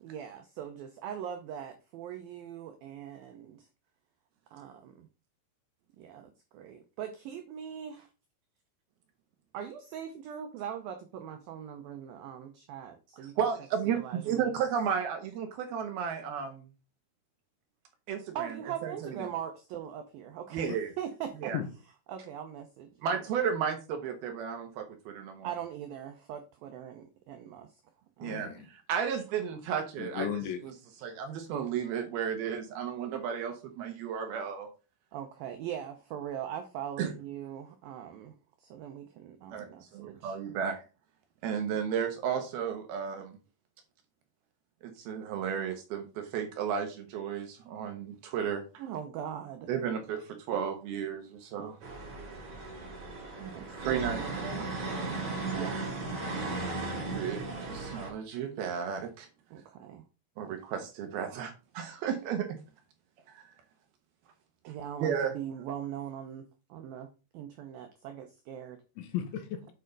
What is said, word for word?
Yeah. So just, I love that for you. And, um, yeah, that's great. But keep me, are you safe, Drew? Because I was about to put my phone number in the um chat. So you well, can you, you can click on my, uh, you can click on my, um, Instagram. Oh, you have Instagram art still up here. Okay. Yeah. Yeah. Okay, I'll message. My Twitter might still be up there, but I don't fuck with Twitter no more. I don't either. Fuck Twitter and, and Musk. Um, yeah. I just didn't touch it. I just it. was just like, I'm just going to leave it where it is. I don't want nobody else with my U R L. Okay. Yeah, for real. I followed you, um, so then we can um, All right, message. So we'll call you back. And then there's also... Um, It's uh, hilarious. The the fake Elijah Joys on Twitter. Oh God. They've been up there for twelve years or so. Great night. Just acknowledge you back. Okay. Or requested rather. Yeah, I don't yeah. like to be well known on on the internet, so I get scared.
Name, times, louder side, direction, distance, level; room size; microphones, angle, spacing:
voice 1, 0.0-3.7 4.5-5.1 6.0-8.1 9.5-13.3 13.9-14.5 18.4-21.5 22.1-22.9 25.4-27.8 28.2-28.6 35.1-40.4 48.8-49.7 53.4-54.7 55.5-56.0 59.5-60.0 64.7-67.1 67.3-68.8, right 9 dB, 90° right, 2.0 m, -41 dB
voice 2, 13.4-16.7 18.1-18.5 18.8-19.3 20.5-20.9 21.4-21.6 23.0-25.5 28.2-30.3 31.0-34.7 37.0-37.1 39.5-39.7 39.9-40.8 41.4-43.4 44.8-48.6 49.7-51.8 53.8-54.6 55.5-55.6 57.0-59.3 60.4-62.6 63.3-63.5 64.6-64.7 65.0-65.3, right 7 dB, 70° right, 2.6 m, -33 dB
voice 3, 28.2-28.7 30.0-30.6 69.0-69.7, left 9 dB, 85° left, 3.5 m, -35 dB
sound 1, 51.8-58.1, right 3 dB, 40° right, 4.1 m, -36 dB
8.8 x 5.5 x 3.9 m
omnidirectional pair, 5.3 m